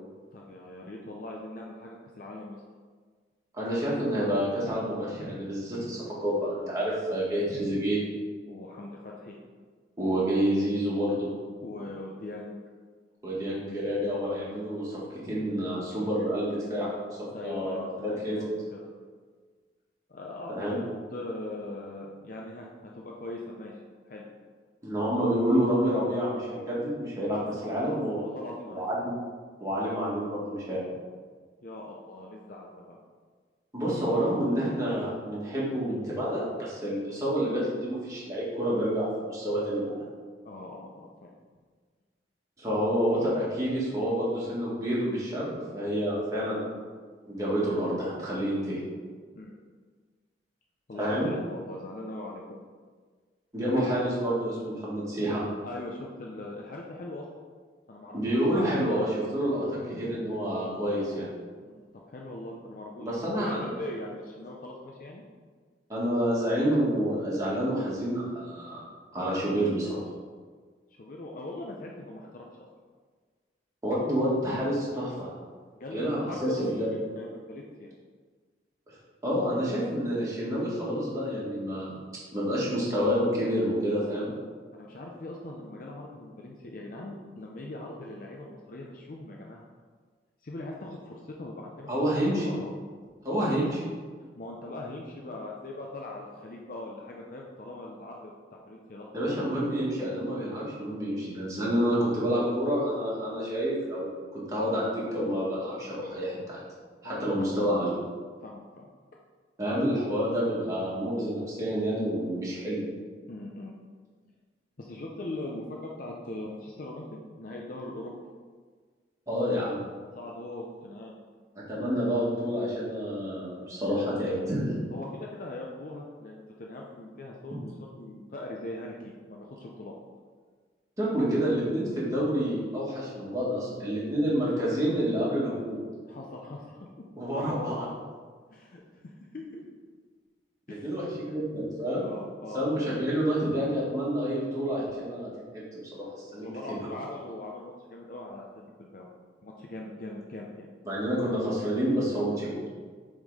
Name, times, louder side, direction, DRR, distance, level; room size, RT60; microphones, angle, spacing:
voice 1, 0.3-2.6 8.5-9.4 11.6-12.6 17.3-18.5 18.7-18.9 20.1-20.8 21.1-22.7 22.9-24.2 27.3-28.8 31.6-33.0 40.4-41.3 49.3-49.6 50.9-52.6 55.6-57.2 57.9-58.4 61.6-65.2 71.0-72.7 75.7-77.9 84.7-89.6 90.4-92.2 92.4-92.7 94.4-99.3 107.0-107.5 108.4-108.9 113.3-113.7 114.8-118.2 120.1-121.1 124.9-129.9 134.4-134.5 136.1-137.4 138.5-139.7 140.7-141.0 142.0-143.0 146.4-148.5 148.8-149.1 149.4-150.7, left 2 dB, 50° left, -1 dB, 0.6 m, -41 dB
voice 2, 3.5-8.0 10.0-11.3 13.2-15.0 15.2-16.9 17.2-18.3 20.5-20.8 24.8-27.4 27.6-28.2 28.7-29.1 29.6-30.9 33.7-40.1 42.6-46.7 47.3-48.8 50.9-51.3 53.5-55.4 58.1-61.3 63.0-63.7 65.9-68.8 69.1-70.1 73.8-75.3 75.9-76.9 79.2-81.9 82.3-84.3 91.9-92.5 93.2-93.8 99.1-106.6 107.0-107.9 109.6-112.8 119.3-119.8 121.5-124.8 131.0-135.8 137.2-137.9 140.8-142.0 142.5-145.6 145.9-146.9 150.8-152.5, equal, 20° right, -7 dB, 1.8 m, -28 dB
6.4 x 3.7 x 4.8 m, 1.5 s
head